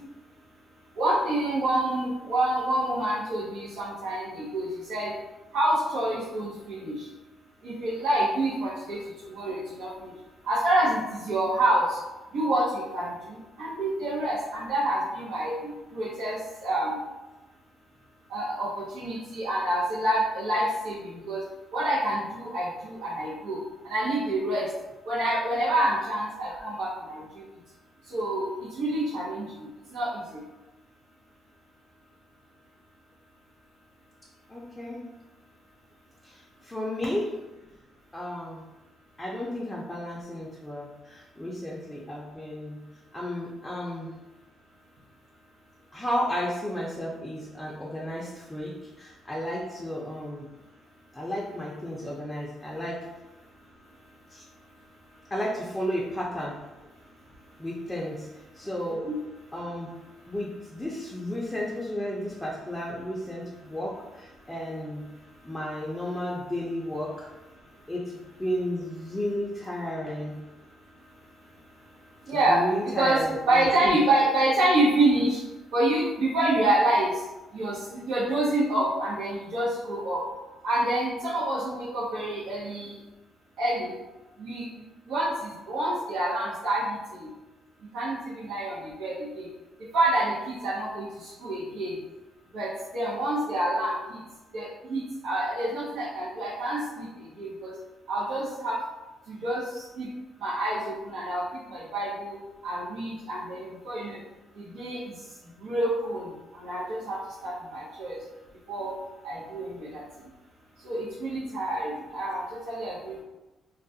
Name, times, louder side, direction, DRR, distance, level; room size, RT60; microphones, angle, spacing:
voice 1, 1.0-5.1 5.5-6.9 7.6-9.0 9.3-10.1 10.5-12.0 12.3-17.0 18.3-21.4 21.7-24.7 25.1-27.4 28.1-28.5 28.8-29.5 29.9-30.1 59.0-59.2 72.3-72.6 73.0-73.2 73.5-75.4 75.7-77.1 77.5-80.2 80.6-83.0 83.6-83.9 84.4-84.6 85.1-87.3 87.9-89.5 89.9-92.0 92.5-94.2 94.5-97.1 97.4-97.7 98.1-98.8 99.3-100.1 100.4-101.4 101.7-102.4 102.6-104.2 104.6-105.0 105.6-107.2 107.4-108.2 108.7-108.9 109.2-110.0 110.8-113.1, right 1 dB, 85° right, -9 dB, 0.7 m, -27 dB
voice 2, 34.5-35.0 36.2-37.3 38.1-38.7 39.2-42.8 43.1-44.1 45.9-50.5 51.1-53.1 54.3-54.5 55.3-56.6 57.6-58.3 58.5-59.1 59.5-59.9 60.3-65.0 65.4-67.3 67.9-70.4 72.3-74.0, equal, 10° left, -5 dB, 0.5 m, -33 dB
2.3 x 2.1 x 2.6 m, 1.0 s
cardioid pair, 90°, 0 cm